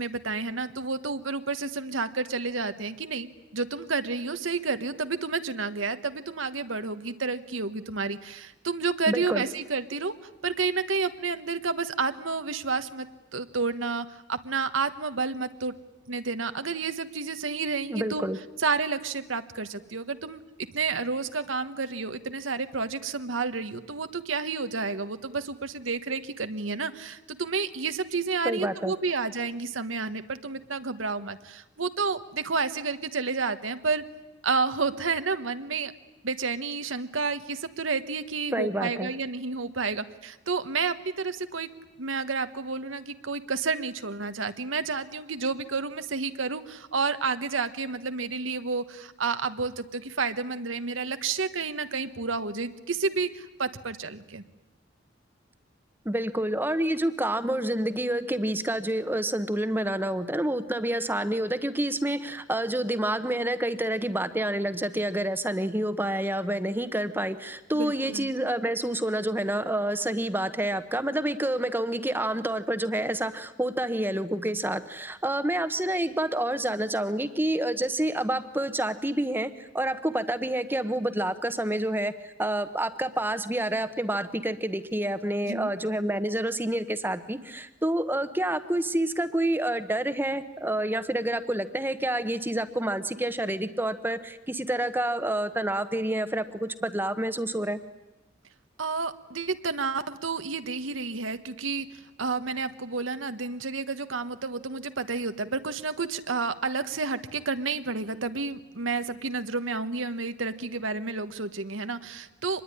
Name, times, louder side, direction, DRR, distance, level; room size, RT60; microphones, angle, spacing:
voice 1, 0.0-3.3 3.5-10.1 10.4-15.8 16.1-18.3 18.6-20.4 20.7-34.0 34.4-35.9 36.2-41.7 42.0-54.4 67.7-68.3 85.4-85.7 98.8-112.6, right 4 dB, 90° right, 10 dB, 1.4 m, -30 dB
voice 2, 9.1-9.4 17.9-18.4 28.4-28.9 38.5-39.1 56.0-97.8, right 1 dB, 10° right, 11 dB, 1.1 m, -28 dB
25.5 x 21.0 x 10.0 m, 1.0 s
head